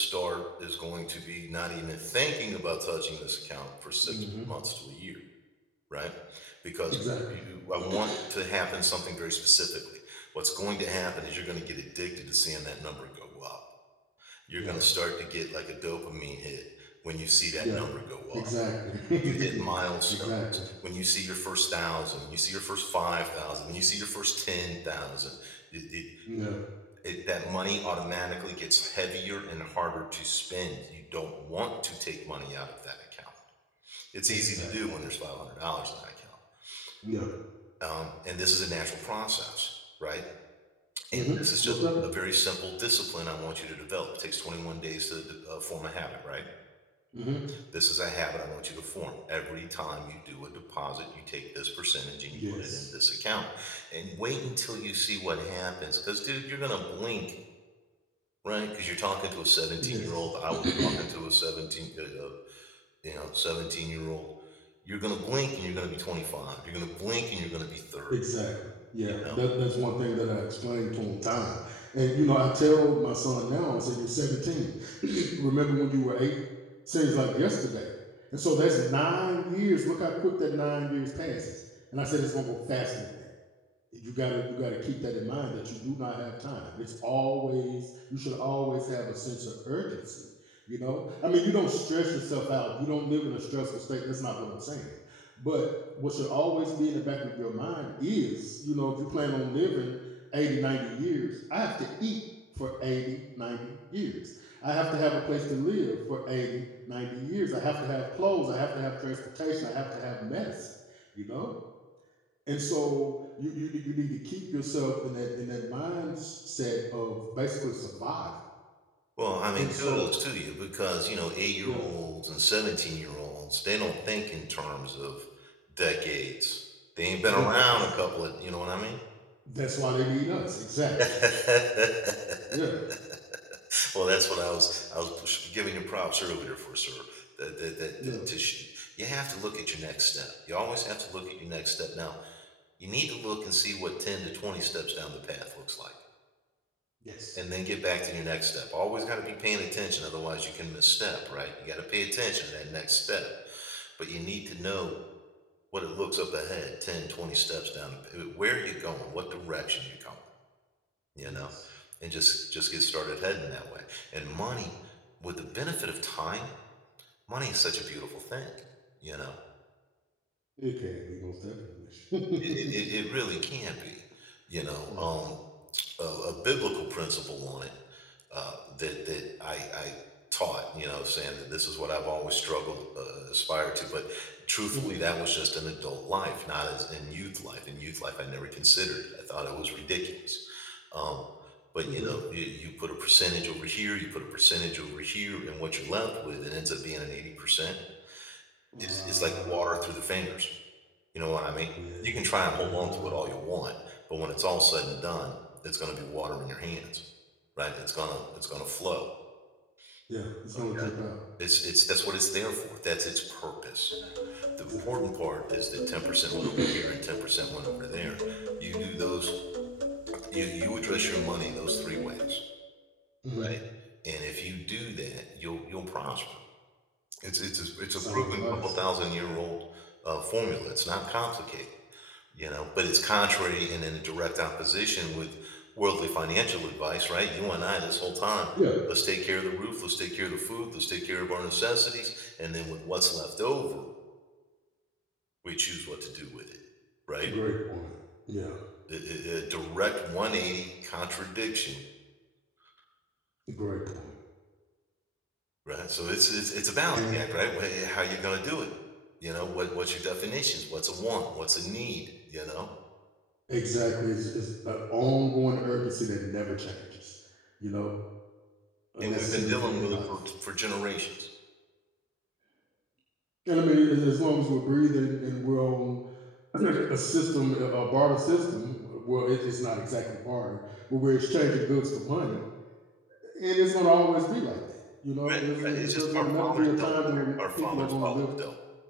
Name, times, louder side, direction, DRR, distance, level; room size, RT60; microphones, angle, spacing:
voice 1, 0.0-4.1 4.5-5.2 5.9-7.0 7.3-9.8 10.1-13.6 14.2-18.5 19.2-20.3 20.8-26.0 27.0-33.3 33.9-36.3 36.6-37.0 37.8-39.7 40.0-40.2 41.1-41.8 42.1-46.4 47.5-57.4 58.4-62.8 63.0-64.2 64.9-68.1 69.1-69.4 119.2-125.5 125.8-126.6 127.0-129.0 131.0-132.6 133.7-142.5 142.8-145.9 147.3-154.9 155.7-160.1 161.2-164.9 165.2-166.5 167.3-168.5 169.0-169.3 172.4-175.4 175.7-179.9 180.3-191.2 191.7-197.7 198.0-198.4 198.8-200.5 201.1-201.7 202.0-205.3 205.6-207.0 207.6-209.1 209.8-210.0 210.5-210.9 211.4-213.9 214.3-219.3 220.3-222.4 223.3-223.6 224.0-226.4 227.2-228.4 228.7-231.7 231.9-238.5 238.9-243.9 245.4-246.4 247.1-247.3 248.9-251.8 255.7-258.7 259.2-262.0 262.3-262.7 269.0-271.3 285.3-287.1 287.4-288.5, right 2 dB, 10° right, 3 dB, 3.4 m, -32 dB
voice 2, 4.1-4.5 6.9-7.2 7.9-8.2 14.6-14.8 17.6-17.8 18.3-20.6 26.3-26.6 34.3-34.7 37.0-37.3 41.1-41.4 41.6-42.1 47.1-47.4 52.3-52.9 59.8-60.0 60.5-61.0 68.1-68.5 68.9-76.4 76.9-77.9 78.3-81.6 81.9-83.3 83.9-95.7 96.0-102.2 102.5-111.5 112.5-118.3 119.5-120.1 121.6-121.8 127.3-127.5 129.5-130.9 132.5-132.8 138.0-138.2 147.0-147.4 161.2-161.7 170.6-172.4 174.9-175.1 184.7-184.9 191.9-192.1 198.7-199.6 201.8-202.2 202.6-203.2 210.1-211.2 214.7-214.9 216.4-216.8 223.2-223.5 228.0-228.6 238.6-238.7 247.2-247.9 248.3-248.6 253.5-254.1 256.9-257.1 263.5-267.1 267.6-267.9 268.9-270.1 273.4-276.2 276.5-282.4 283.2-288.3, right 1 dB, 30° right, -2 dB, 3.1 m, -30 dB
sound 1, 213.9-222.3, equal, 80° right, 2.8 m, -35 dB
21.0 x 18.5 x 9.1 m, 1.4 s
head